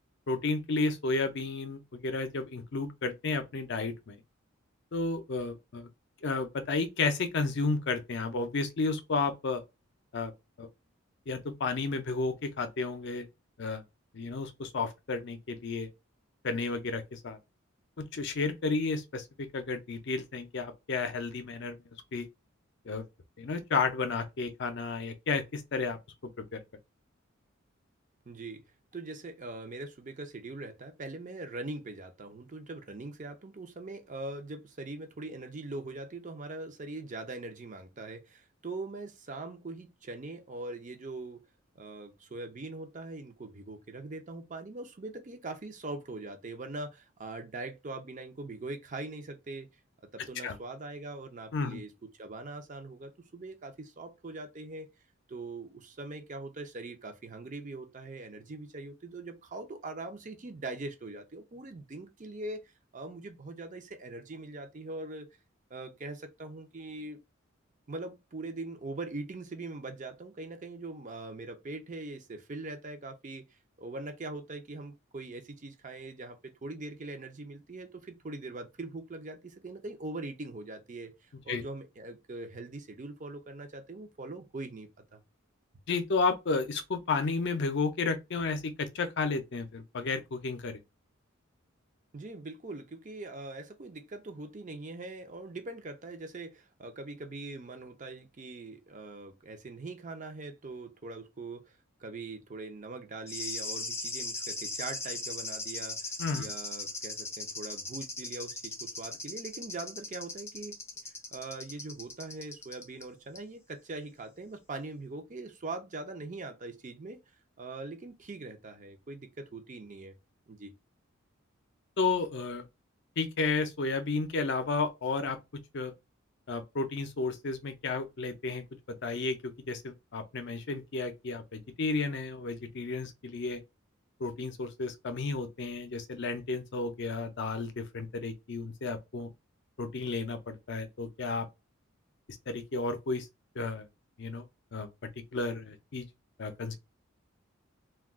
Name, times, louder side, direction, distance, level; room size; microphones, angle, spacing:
voice 1, 0.3-4.2 4.9-5.9 6.2-9.6 10.1-10.3 10.6-10.7 11.3-13.3 13.6-13.8 14.1-15.9 16.4-17.4 18.0-21.8 22.1-22.3 22.9-23.0 23.4-26.6 50.4-50.6 51.5-51.8 81.5-81.6 85.9-90.8 106.2-106.4 122.0-122.7 123.2-125.4 125.7-125.9 126.5-133.6 134.2-139.3 139.8-141.5 142.5-143.3 143.6-143.9 144.2-144.5 144.7-144.9 145.3-146.1 146.4-146.8, left 4 dB, 60° left, 0.5 m, -32 dB
voice 2, 28.3-28.6 28.9-41.4 41.8-49.7 50.1-51.9 52.2-54.9 55.3-65.3 65.7-67.2 67.9-73.4 73.8-85.2 92.1-110.7 111.0-117.2 117.6-120.1 120.5-120.7, right 2 dB, 40° right, 0.5 m, -42 dB
sound 1, 103.3-113.0 113.4-113.5, left 2 dB, 15° left, 0.6 m, -38 dB
2.3 x 2.3 x 3.5 m
head